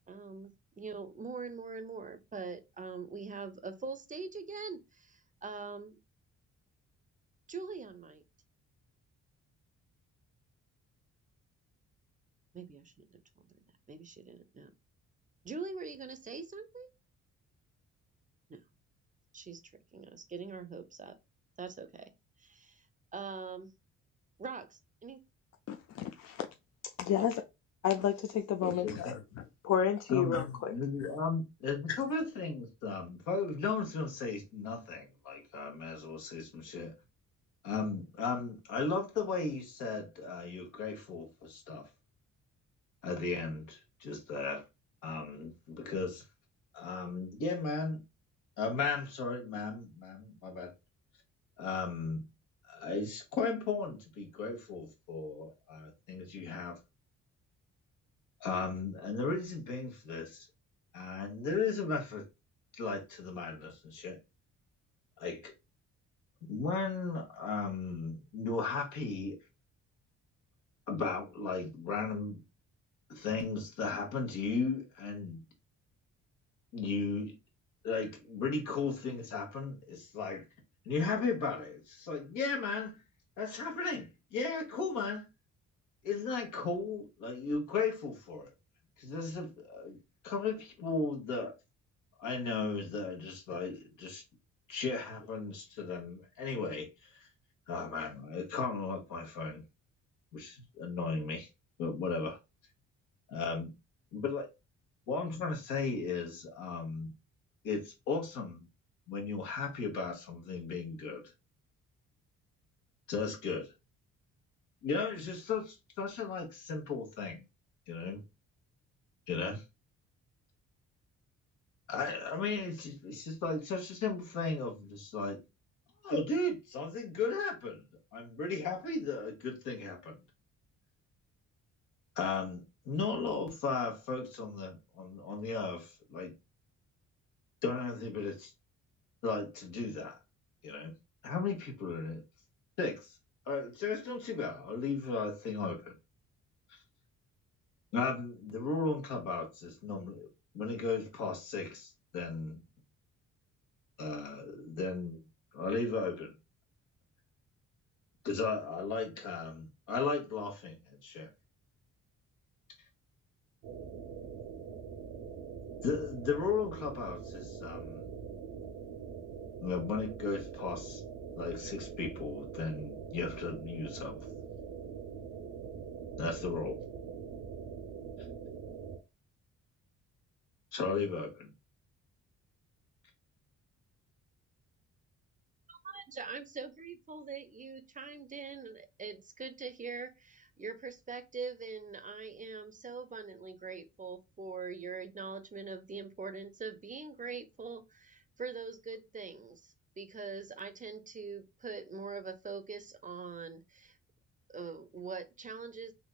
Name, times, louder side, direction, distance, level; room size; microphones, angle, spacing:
voice 1, 0.1-6.0 7.5-8.2 12.5-13.2 13.9-14.7 15.4-16.9 18.5-18.6 19.3-19.6 19.9-21.1 21.6-22.1 22.4-22.8 23.1-23.7 24.4-25.2 185.7-204.0 204.5-205.9, right 5 dB, 25° right, 0.5 m, -43 dB
voice 2, 25.7-26.5 27.0-27.4 27.8-30.7, left 9 dB, 60° left, 0.4 m, -31 dB
voice 3, 28.6-29.2 30.1-30.4 30.7-36.9 37.6-41.9 43.0-44.6 45.0-46.2 46.7-48.0 48.6-50.7 51.6-52.2 52.7-56.8 58.4-60.5 60.9-62.2 62.7-64.2 65.2-65.5 66.4-69.4 70.9-72.4 73.1-75.4 76.7-77.3 77.8-80.4 80.8-83.0 83.4-85.3 86.0-88.5 89.0-90.0 90.2-91.5 92.2-94.2 94.7-97.3 97.7-99.6 100.3-101.5 101.8-102.4 103.3-103.7 104.1-104.5 105.1-107.1 107.6-108.7 109.1-111.2 113.1-113.7 114.8-117.4 117.9-118.2 119.3-119.6 121.9-125.4 126.0-127.8 128.1-130.2 132.2-136.3 137.6-138.5 139.2-140.2 140.6-140.9 141.2-142.2 142.8-143.1 143.5-145.9 146.7-146.8 147.9-150.3 150.5-152.6 154.0-155.2 155.5-156.4 158.2-161.3 165.8-168.1 169.6-171.0 171.4-174.2 176.2-176.8 180.7-181.5, left 4 dB, 90° left, 1.3 m, -36 dB
sound 1, 163.6-179.0, right 6 dB, 80° right, 0.7 m, -43 dB
4.1 x 2.8 x 2.3 m
cardioid pair, 90°, 30 cm